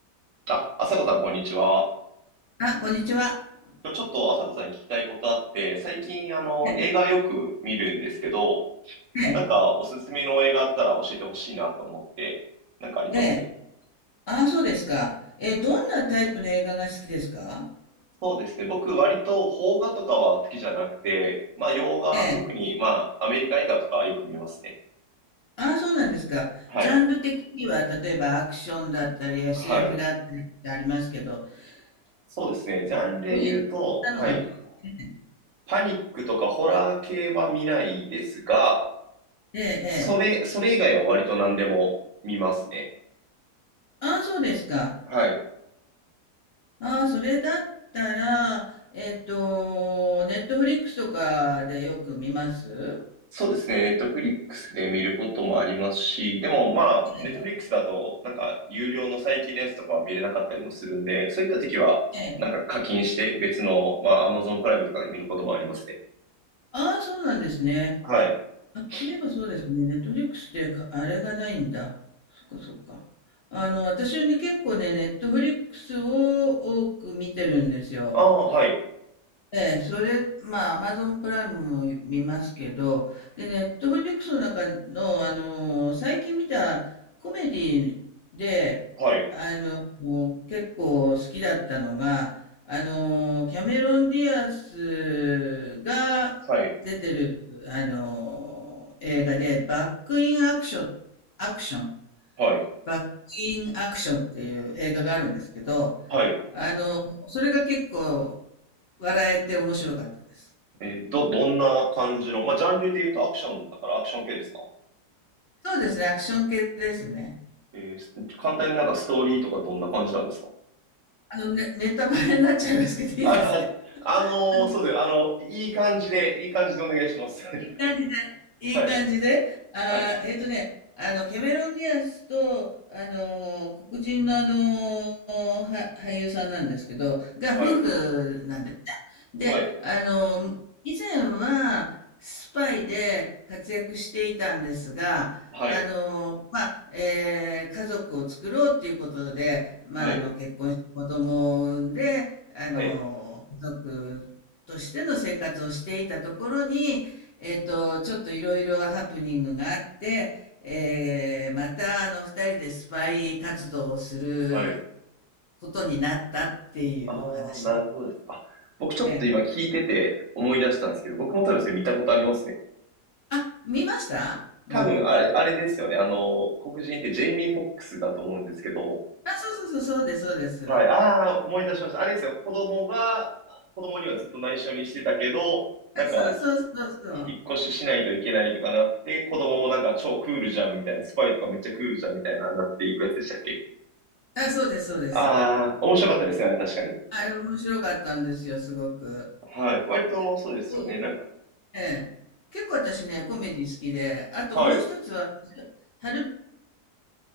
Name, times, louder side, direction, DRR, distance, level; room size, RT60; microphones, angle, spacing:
voice 1, 0.5-1.9 3.8-8.6 8.9-9.0 9.3-12.4 12.8-13.2 18.2-24.7 26.7-26.9 29.6-29.9 32.4-34.4 35.7-38.9 39.9-41.9 42.2-42.9 45.1-45.4 53.3-62.0 62.4-65.9 68.0-68.3 68.9-69.1 78.1-78.8 89.0-89.2 96.5-96.7 102.4-102.6 106.1-106.4 110.8-114.6 117.7-118.0 118.4-120.4 123.2-123.6 124.0-127.6 128.7-128.9 129.9-130.0 137.6-137.7 139.5-139.7 145.5-145.8 150.0-150.2 152.7-152.9 164.5-164.8 167.1-168.4 168.8-172.5 174.7-179.0 180.7-185.6 185.9-186.3 187.3-193.6 195.1-197.0 199.5-201.1 204.5-204.8, right 2 dB, 60° right, 0 dB, 0.8 m, -25 dB
voice 2, 2.6-3.4 6.6-6.8 9.1-9.4 13.1-13.4 14.3-17.7 22.1-22.4 25.6-31.8 32.8-33.0 33.3-33.6 34.0-34.4 35.0-35.1 39.5-40.1 44.0-44.9 46.8-47.6 47.9-53.0 57.0-57.4 62.1-62.3 66.7-68.0 68.7-72.0 72.3-73.0 73.5-78.2 79.5-86.9 87.2-88.0 88.3-88.8 89.3-92.4 92.7-96.4 96.8-100.9 101.4-101.9 102.9-106.1 106.5-108.3 109.0-110.4 115.6-117.4 121.3-123.5 124.2-124.7 127.6-128.3 128.6-130.7 131.0-139.6 139.8-140.6 140.8-142.0 142.2-145.4 145.7-154.2 154.7-164.8 165.6-167.7 169.0-169.2 173.3-174.4 174.7-175.0 179.3-180.8 186.0-187.3 194.4-195.4 197.1-199.3 200.7-200.9 201.7-202.1 202.5-205.2 205.6-205.7 206.0-206.3, left 2 dB, 60° left, -4 dB, 0.6 m, -27 dB
2.8 x 2.3 x 2.5 m, 0.73 s
omnidirectional pair, 1.8 m